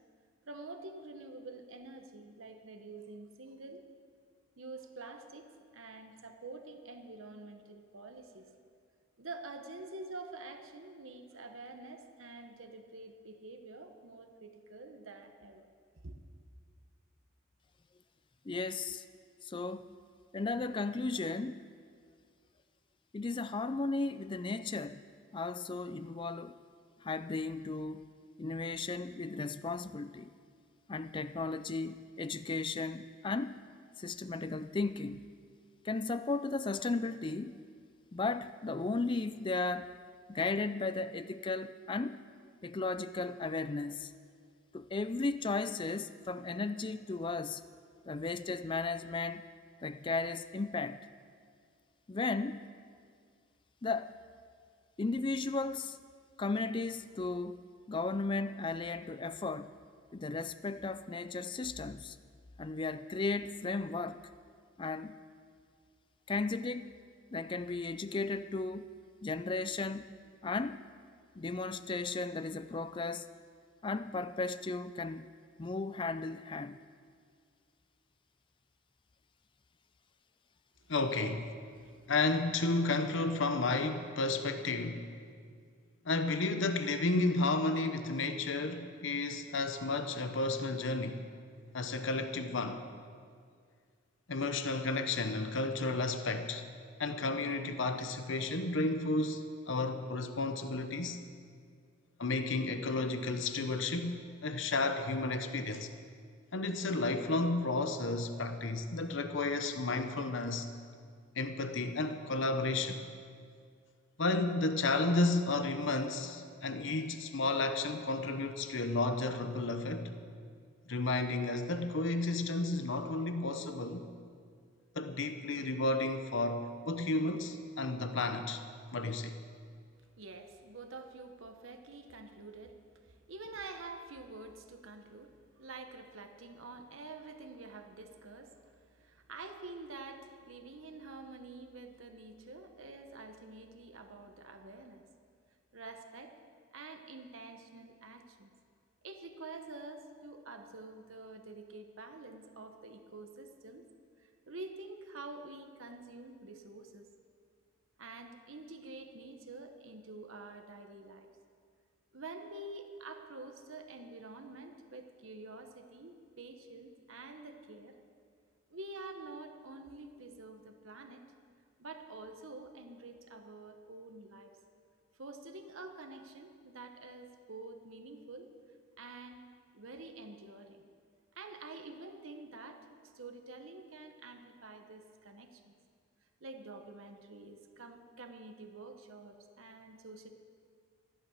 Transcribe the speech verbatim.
Promoting renewable energy like reducing single use plastics and supporting environmental policies. The urgencies of action makes awareness and deliberate behavior more critical than ever. Yes, so another conclusion, it is a harmony with the nature, also involve hybriding to innovation with responsibility and technology, education and systematical thinking can support the sustainability, but the only if they are guided by the ethical and ecological awareness. To every choices from energy to us, the wastage management that carries impact. When the individuals, communities to government alien to effort with the respect of nature systems, and we are create framework and kinesthetic that can be educated to generation and demonstration that is a progress and perspective can move hand in hand. Okay. And to conclude from my perspective, I believe that living in harmony with nature is as much a personal journey as a collective one. Emotional connection and cultural aspect and community participation reinforce our responsibilities, making ecological stewardship a shared human experience. And it's a lifelong process practice that requires mindfulness, empathy, and collaboration. While the challenges are immense and each small action contributes to a larger ripple effect, reminding us that coexistence is not only possible but deeply rewarding for both humans and the planet. What do you say? Yes, both of you perfectly concluded. Even I have few words to conclude, like reflecting on everything we have discussed. I feel that living in harmony with the nature is ultimately about the awareness, respect, and intentional actions. It requires us to observe the delicate balance of the ecosystems, rethink how we consume resources, and integrate nature into our daily lives. When we approach the environment with curiosity, patience, and the care, we are not only preserve the planet but also enrich our own lives, fostering a connection that is both meaningful and very enduring. And I even think that storytelling can amplify these connections, like documentaries, com- community workshops, and social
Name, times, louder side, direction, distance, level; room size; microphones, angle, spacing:
voice 1, 0.4-3.8 4.6-5.5 5.7-8.5 9.2-15.7 16.0-16.2 80.8-81.4 81.8-82.1 130.2-132.8 133.0-145.0 145.7-146.3 146.7-148.5 149.0-153.9 154.2-157.1 158.0-161.3 162.1-167.9 168.7-171.2 171.8-174.5 175.2-178.5 179.0-179.4 179.7-180.8 181.3-185.7 186.4-190.3, right 3 dB, 80° right, 1.1 m, -48 dB
voice 2, 18.4-19.0 19.4-19.9 20.3-21.6 23.1-25.0 25.3-26.6 27.0-28.1 28.4-30.3 30.9-33.6 34.0-35.3 35.8-37.6 38.1-39.9 40.3-42.2 42.6-44.1 44.7-47.6 48.1-49.4 49.8-51.0 52.1-52.7 53.8-54.1 55.0-56.0 56.4-59.8 60.1-62.2 62.6-64.2 64.8-65.2 66.3-66.9 67.3-68.9 69.2-70.2 70.4-70.8 71.4-73.3 73.8-75.3 75.6-76.8, left 3 dB, 25° left, 0.4 m, -35 dB
voice 3, 80.9-81.4 82.1-85.1 86.0-91.2 91.7-92.8 94.3-96.6 97.0-101.2 102.2-104.2 104.4-105.9 106.5-110.7 111.4-113.0 114.2-120.1 120.9-124.0 124.9-128.6 128.9-129.3, left 2 dB, 65° left, 0.8 m, -32 dB
14.5 x 11.5 x 6.4 m
head